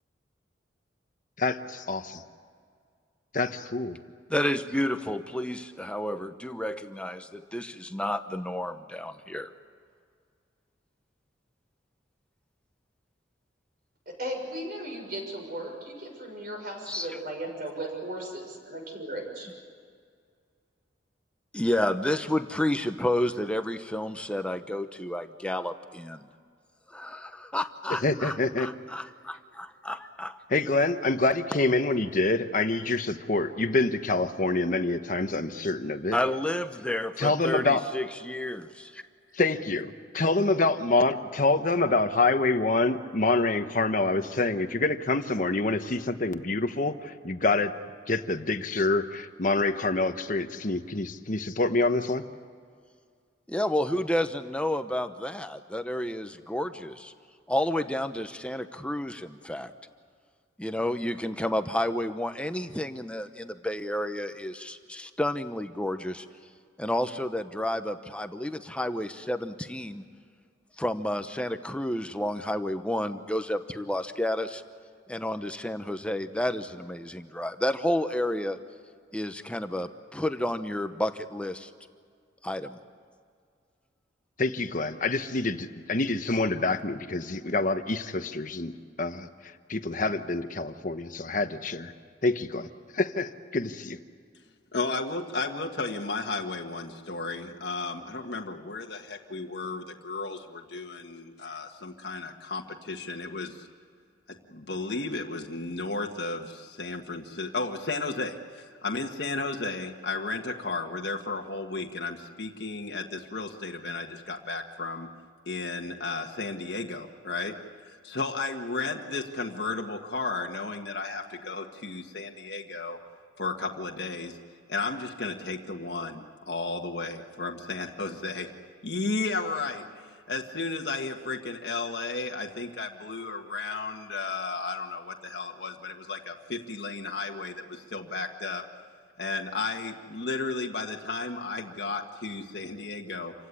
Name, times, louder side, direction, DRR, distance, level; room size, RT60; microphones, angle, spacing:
voice 1, 1.4-2.2 3.3-4.0 28.0-28.7 30.5-36.2 37.2-37.8 39.3-47.7 48.1-52.3 84.4-91.9 92.2-94.0, left 2 dB, 45° left, 9 dB, 1.1 m, -26 dB
voice 2, 4.3-9.5 16.9-17.1 21.5-26.3 26.9-30.4 36.1-39.0 53.5-57.1 57.5-59.7 60.6-66.3 66.8-70.0 70.8-74.6 75.1-78.6 79.1-81.7 82.4-82.8, left 1 dB, 5° left, 9 dB, 0.9 m, -30 dB
voice 3, 14.2-19.5, right 1 dB, 50° right, 2 dB, 6.4 m, -36 dB
voice 4, 94.7-103.7 104.3-115.1 115.4-117.6 117.8-123.0 123.4-124.4 124.7-128.5 128.8-138.6 139.2-143.3, left 3 dB, 60° left, 2 dB, 1.6 m, -34 dB
28.0 x 16.5 x 9.8 m, 2.1 s
head